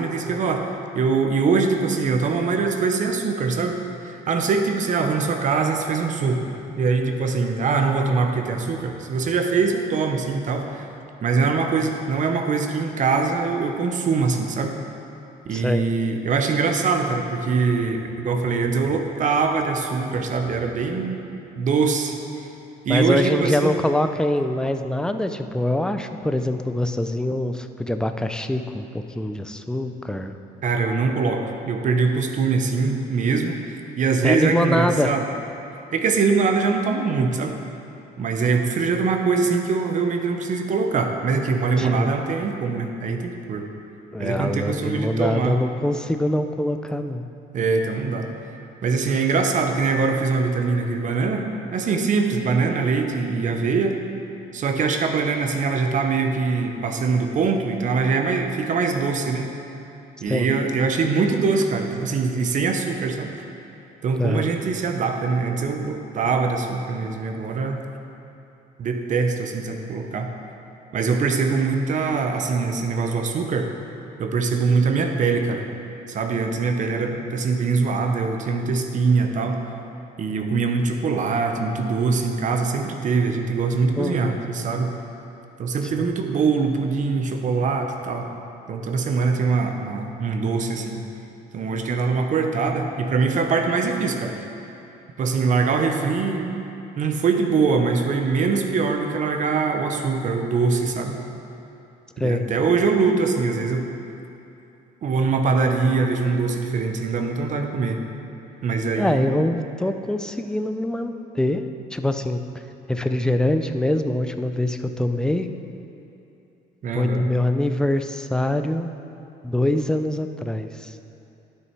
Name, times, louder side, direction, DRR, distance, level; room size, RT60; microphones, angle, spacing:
voice 1, 0.0-6.4 6.8-10.9 11.2-14.7 15.5-21.2 21.6-22.1 22.8-23.7 30.6-35.3 35.9-37.6 38.2-43.7 44.2-45.6 47.5-48.3 48.8-54.0 54.5-59.5 60.2-63.3 64.0-67.8 68.8-70.3 70.9-73.7 74.2-75.6 76.1-79.6 80.2-85.0 85.6-88.3 88.7-91.1 91.5-94.3 95.2-96.5 96.9-101.2 102.2-103.9 105.0-108.0 108.6-109.4 116.8-117.2, right 4 dB, 50° right, 5 dB, 0.9 m, -23 dB
voice 2, 15.5-15.9 22.9-30.3 31.0-31.1 34.2-35.1 41.8-42.1 44.1-47.2 60.3-60.5 64.2-64.5 84.0-84.4 85.8-86.1 102.2-102.4 109.0-111.6 111.9-112.6 112.9-115.5 116.9-118.9 119.4-121.0, left 1 dB, 5° left, 7 dB, 0.4 m, -24 dB
11.0 x 6.5 x 4.6 m, 2.8 s
cardioid pair, 110°, 17 cm